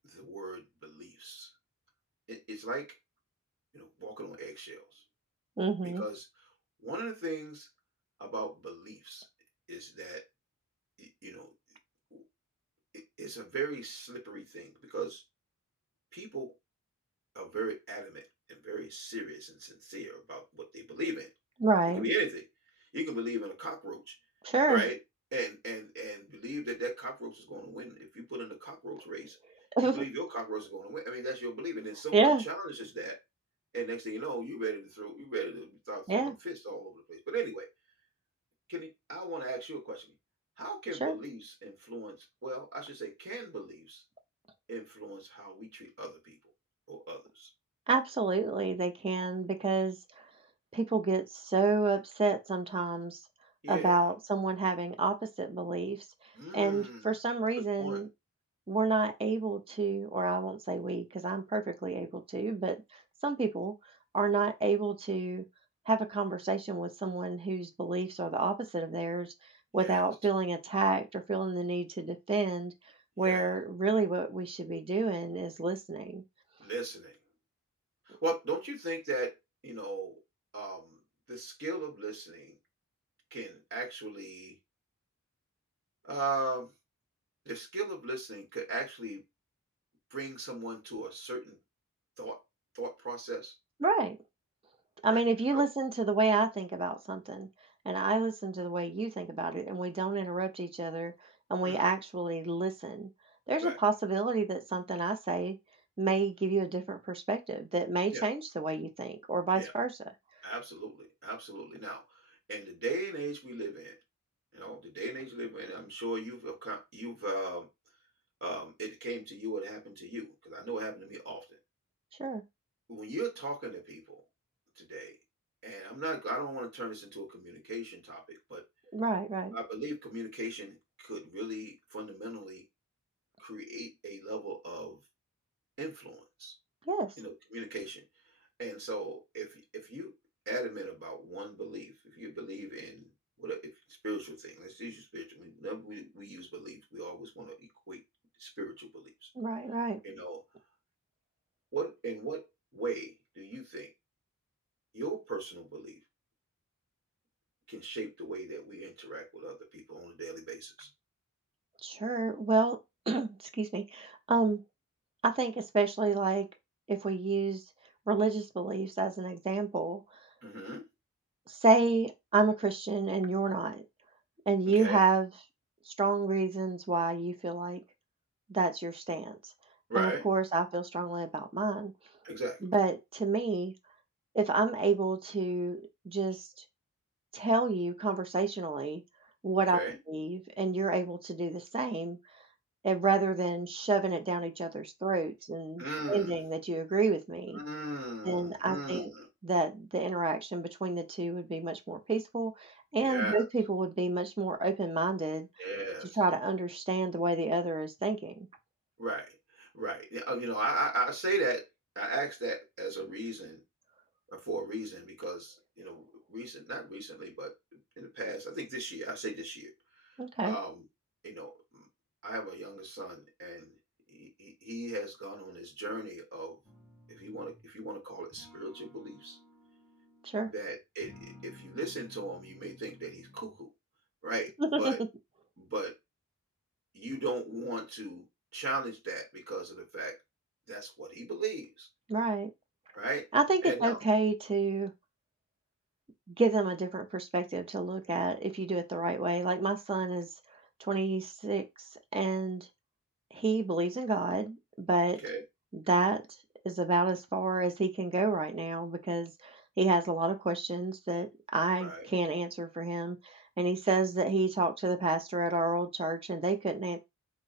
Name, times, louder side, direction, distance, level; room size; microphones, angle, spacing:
voice 1, 0.1-1.5 2.3-2.9 3.7-4.8 5.8-6.3 6.8-7.7 8.2-9.3 9.7-10.2 11.0-11.5 12.1-12.2 13.2-15.2 16.1-16.5 17.3-18.2 18.5-21.3 22.0-22.4 22.9-24.2 24.7-25.0 25.3-29.4 29.8-33.2 33.7-37.7 38.7-40.1 40.6-42.1 42.4-44.0 44.7-46.4 46.9-47.5 53.6-54.0 56.3-57.0 57.8-58.0 69.8-70.0 73.2-73.5 76.6-77.1 78.1-79.4 79.6-80.1 80.5-81.0 81.3-82.5 83.3-84.5 86.0-86.7 87.4-89.2 90.1-91.6 92.2-92.4 92.7-93.5 95.1-95.2 95.5-95.6 101.6-101.9 103.6-103.8 108.1-108.3 109.6-109.7 110.4-113.9 114.5-117.7 118.4-121.4 122.9-124.2 124.8-125.2 125.6-128.6 129.5-130.8 131.0-132.6 133.4-135.0 135.8-136.5 137.2-138.0 138.6-140.1 140.5-143.1 143.4-143.7 144.0-147.6 147.9-148.0 148.4-149.1 150.0-150.4 151.7-152.4 152.7-153.9 154.9-156.0 157.7-160.9 170.4-170.9 174.7-175.0 179.9-180.3 182.2-182.6 189.7-190.0 195.8-196.4 197.5-199.3 203.0-203.4 205.6-206.2 209.0-211.6 211.9-213.6 214.3-217.5 218.0-219.7 220.0-220.1 220.4-220.8 221.2-221.9 222.2-223.7 224.1-226.6 227.1-229.4 230.5-233.7 234.2-235.0 235.6-235.9 236.9-238.2 238.5-240.2 240.7-241.9 242.9-243.3 243.6-244.0 255.2-255.4 261.8-262.1, right 2 dB, 45° right, 1.1 m, -38 dB
voice 2, 5.6-6.0 21.6-22.0 24.4-24.9 29.8-30.0 32.1-32.4 36.1-36.3 41.0-41.1 47.9-50.0 50.7-53.2 53.7-56.0 56.5-58.1 58.7-62.8 63.2-63.7 64.1-65.4 65.9-69.3 69.7-72.7 73.2-76.2 93.8-94.2 95.0-97.5 97.9-101.1 101.5-103.1 103.5-105.6 106.0-109.9 122.2-122.4 128.9-129.6 136.9-137.1 149.4-150.0 161.8-162.8 163.1-164.6 165.2-166.5 166.9-167.6 168.1-170.0 171.5-173.8 174.5-175.3 175.9-177.8 178.5-179.4 180.0-181.9 182.6-183.7 184.3-186.5 187.3-189.0 189.4-189.8 190.1-192.2 192.8-197.6 198.2-199.1 199.4-205.5 206.2-208.3 220.2-220.6 230.2-230.5 234.6-234.9 242.1-242.5 243.3-244.9 246.3-250.3 250.8-251.6 252.1-252.7 253.3-255.2 255.7-256.2 256.6-261.3 261.5-267.0, right 3 dB, 25° right, 0.4 m, -30 dB
sound 1, 226.6-227.7 228.3-230.6 231.0-233.6, left 2 dB, 5° right, 1.9 m, -56 dB
3.8 x 2.0 x 4.0 m
head